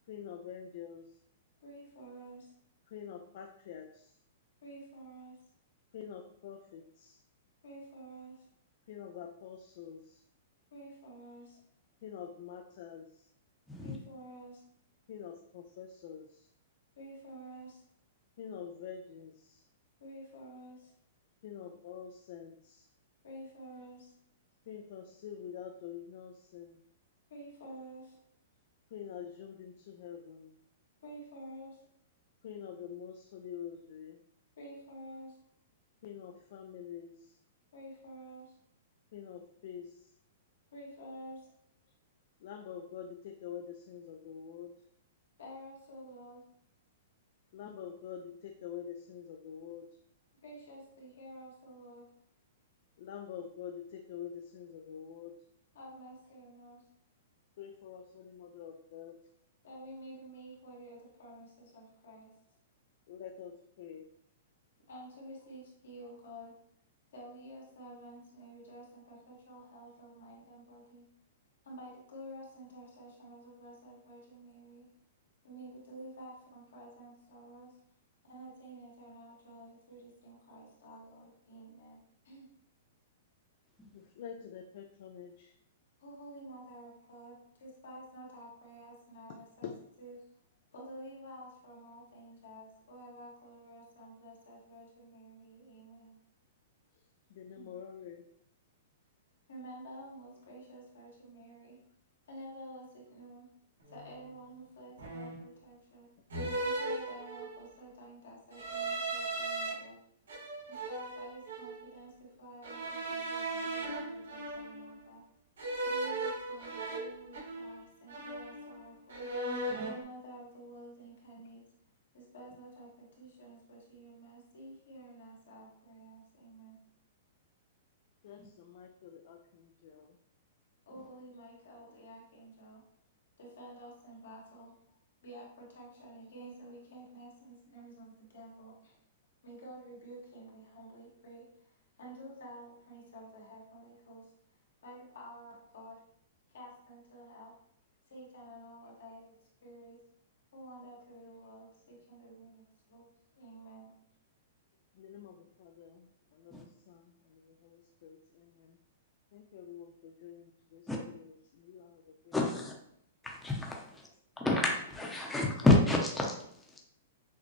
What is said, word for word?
Queen of angels, Pray for us. Queen of patriarchs, Pray for us. Queen of prophets, Pray for us. Queen of apostles, Pray for us. Queen of martyrs, Pray for us. Queen of confessors, Pray for us. Queen of virgins, Pray for us. Queen of all saints, Pray for us. Queen conceived without original sin, Pray for us. Queen assumed into heaven, Pray for us. Queen of the Most Holy Rosary, Pray for us. Queen of families, Pray for us. Queen of peace, Pray for us. Lamb of God, you take away the sins of the world. Spare us, O Lord. Lamb of God, you take away the sins of the world. Graciously hear us, O Lord. Lamb of God, you take away the sins of the world. Have mercy on us. Pray for us, Holy Mother of God, that we may be made worthy of the promises of Christ. Let us pray. And to beseech thee, O God, that we, your servants, may rejoice in perpetual health of mind and body, and by the glorious intercession of the Blessed Virgin Mary, we may be delivered from present sorrows and attain eternal joy through the same Christ our Lord. Amen. We fly to the patronage. O Holy Mother of God, despise not our prayers and our necessities, but deliver us from all dangers, O ever glorious and blessed Virgin Mary. Amen. The Memorare. Remember, most gracious Virgin Mary, whenever was it known to anyone who flies to her protection, to for such intercession and by his confidence before I Mother of the world incarnate, despise not our petitions, but in your mercy hear and answer our prayers. Amen. Bless Saint Michael the Archangel. O Holy Michael the Archangel, defend us in battle, be our protection against the wickedness and snares of the devil. May God rebuke him, we humbly pray. And do thou, Prince of the heavenly host, by the power of God, cast into hell Satan and all other evil spirits who wander through the world seeking the ruin of souls. Amen. In the name of the Father, and of the Son, and of the Holy Spirit. Amen. Thank you everyone for joining today's service. May you have a great day.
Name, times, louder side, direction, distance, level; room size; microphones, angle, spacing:
voice 1, 0.1-1.2 2.9-4.2 5.9-7.2 8.9-10.2 12.0-13.3 15.1-16.5 18.4-19.7 21.4-22.9 24.7-26.8 28.9-30.6 32.4-34.2 36.0-37.4 39.1-40.1 42.4-44.7 47.5-49.9 53.0-55.3 57.6-59.2 63.1-64.1 83.9-85.6 89.3-89.8 96.9-97.0 97.3-98.3 128.2-130.2 154.9-158.8 159.3-162.3, left 8 dB, 60° left, 0.4 m, -47 dB
voice 2, 1.6-2.5 4.6-5.4 7.6-8.5 10.7-11.6 13.8-14.6 17.0-17.8 20.0-20.9 23.2-24.1 27.3-28.2 31.0-31.8 34.6-35.4 37.7-38.6 40.7-41.5 45.4-46.4 50.4-52.1 55.8-56.8 59.6-62.3 64.9-66.6 67.1-71.0 71.6-74.9 75.4-77.8 78.2-82.0 82.2-82.5 86.0-89.7 90.0-90.2 90.7-96.2 97.5-97.7 99.5-101.8 102.3-103.5 103.9-106.1 106.6-110.0 110.7-115.2 115.8-119.3 119.9-121.6 122.1-126.8 130.9-132.8 133.4-134.7 135.2-139.0 139.4-144.3 144.8-146.0 146.5-147.5 148.1-149.3 149.6-150.0 150.5-153.9, right 1 dB, 85° left, 1.7 m, -50 dB
sound 1, 103.9-104.1 105.0-105.5 106.3-107.7 108.5-109.7 110.3-111.8 112.6-115.0 115.6-117.8 118.1-118.8 119.1-120.0, right 2 dB, 90° right, 1.3 m, -37 dB
voice 3, 162.3-162.7 163.2-164.1 164.4-166.8, left 2 dB, 5° left, 0.7 m, -29 dB
6.3 x 2.1 x 3.1 m
hypercardioid pair, 140°, 0 cm